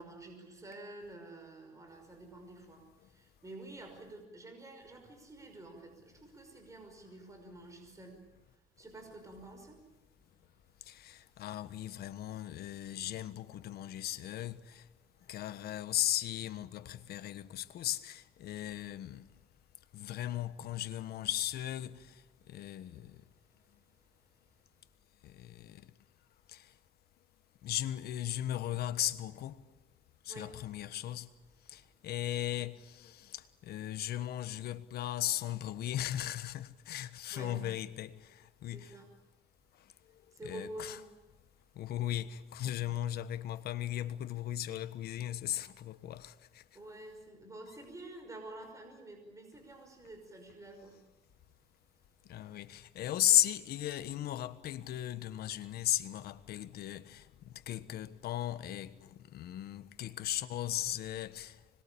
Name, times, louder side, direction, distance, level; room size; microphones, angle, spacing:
voice 1, 0.0-8.2 8.5-9.8 30.3-30.6 37.3-37.6 38.7-39.1 40.3-41.1 46.7-51.0 52.4-52.5 53.3-53.4, right 2 dB, 20° right, 5.7 m, -49 dB
voice 2, 10.9-14.8 15.3-19.2 19.9-22.0 22.5-23.1 25.2-25.8 26.5-26.6 27.6-29.6 30.3-31.3 31.7-38.2 38.6-39.0 40.4-41.0 41.8-46.3 47.7-47.8 52.3-58.9 59.3-61.5, left 12 dB, 70° left, 1.4 m, -36 dB
25.5 x 21.5 x 8.7 m
cardioid pair, 110°, 17 cm